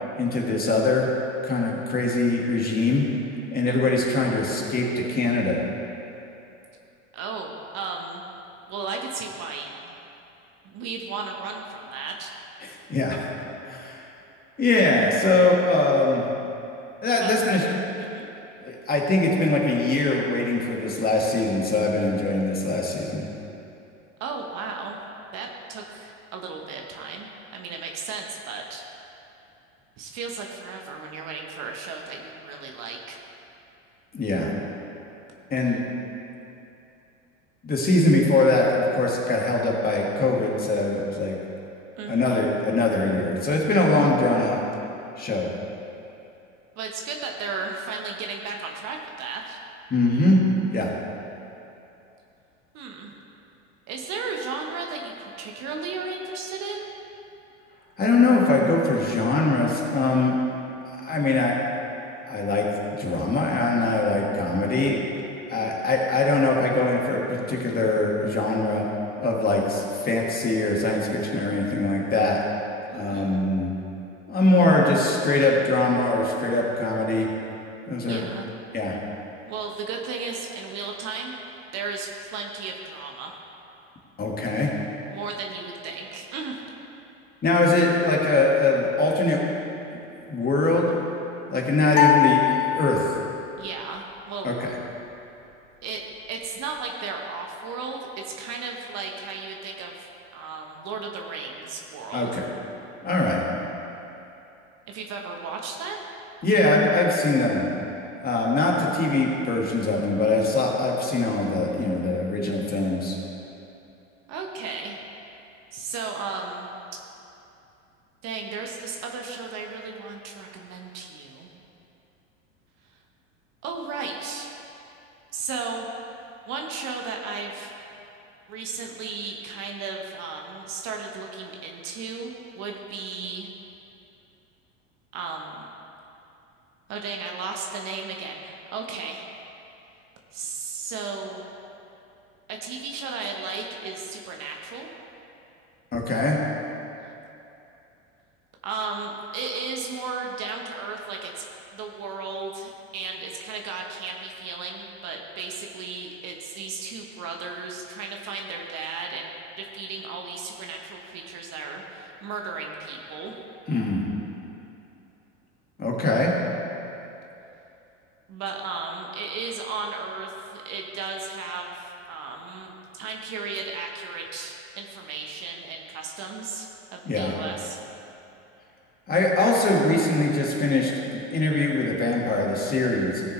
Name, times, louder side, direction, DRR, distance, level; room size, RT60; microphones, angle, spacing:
voice 1, 0.1-1.1 1.4-3.1 3.5-5.6 12.9-13.2 13.6-14.0 14.6-16.3 17.0-17.7 18.6-23.2 34.1-34.5 35.5-35.8 37.6-41.4 42.1-44.6 45.2-45.5 49.9-50.4 50.7-50.9 58.0-60.3 61.0-61.6 62.3-65.0 65.5-68.8 69.2-72.4 72.9-73.7 74.3-77.3 77.9-78.2 78.7-79.0 84.2-84.7 87.4-89.4 90.1-91.0 91.5-93.0 94.4-94.7 102.1-102.4 103.0-103.4 106.4-107.7 108.2-113.2 145.9-146.4 163.7-164.1 165.8-166.3 177.1-177.4 179.1-183.2, left 2 dB, 25° left, -1 dB, 1.9 m, -22 dB
voice 2, 3.7-4.2 7.1-8.2 8.7-10.0 10.6-12.3 17.2-17.3 18.0-18.3 24.2-25.0 25.3-28.8 30.0-33.2 42.0-42.5 46.8-49.6 52.7-53.1 53.9-56.9 65.5-66.2 72.9-73.4 78.0-78.5 79.5-81.3 81.7-83.3 85.1-86.6 93.6-94.5 95.8-100.1 100.3-102.4 104.9-106.0 114.3-115.0 115.7-116.7 118.2-121.5 123.6-124.5 125.3-125.9 126.5-127.7 128.5-133.5 135.1-135.6 136.9-139.3 140.3-141.4 142.5-144.9 148.6-151.5 151.7-159.3 159.6-163.3 168.3-177.8, right 4 dB, 45° right, 1 dB, 1.3 m, -34 dB
sound 1, 91.9-93.4, left 12 dB, 60° left, 1.0 m, -21 dB
17.0 x 6.7 x 3.3 m, 2.8 s
hypercardioid pair, 85°, 37 cm